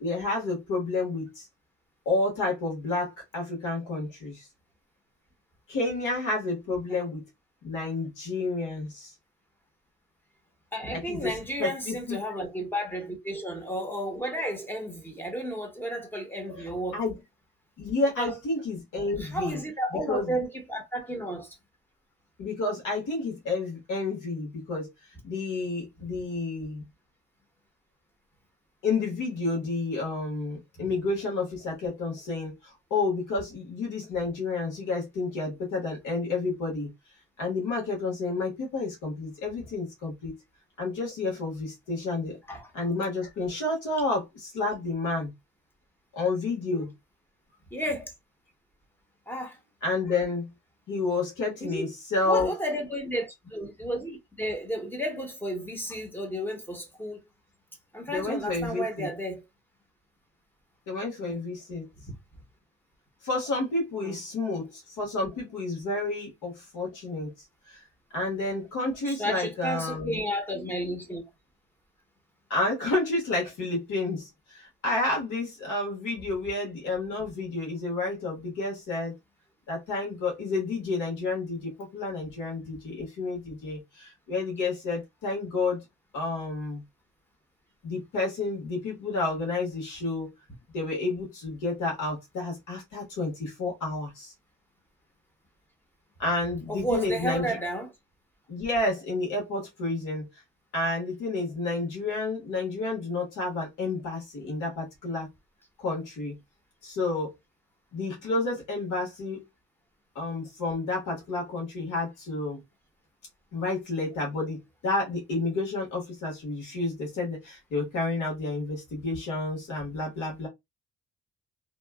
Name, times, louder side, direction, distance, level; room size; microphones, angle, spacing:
voice 1, 0.0-1.5 2.0-4.5 5.7-7.2 7.6-9.1 10.9-12.2 16.9-17.2 17.8-19.6 20.1-20.3 22.4-24.9 25.2-26.8 28.8-36.9 37.4-40.3 40.8-42.4 42.7-45.3 46.1-46.9 49.8-50.5 50.9-52.5 58.1-59.1 60.9-61.9 63.2-67.8 68.1-70.2 72.5-79.1 79.7-85.8 86.1-86.8 87.8-90.3 90.7-94.3 96.2-97.6 98.5-100.3 100.7-105.3 105.8-106.4 106.8-107.3 107.9-109.4 110.1-112.6 113.5-120.5, left 3 dB, 85° left, 1.4 m, -30 dB
voice 2, 10.7-17.0 18.2-18.3 19.2-21.6 26.0-26.1 30.8-30.9 42.5-42.7 46.7-46.8 47.7-48.1 49.3-49.6 51.6-51.9 52.2-57.2 57.9-59.4 64.0-64.2 69.0-71.2 96.7-97.9, right 1 dB, 5° left, 1.0 m, -32 dB
2.9 x 2.2 x 2.2 m
cardioid pair, 90°, 30 cm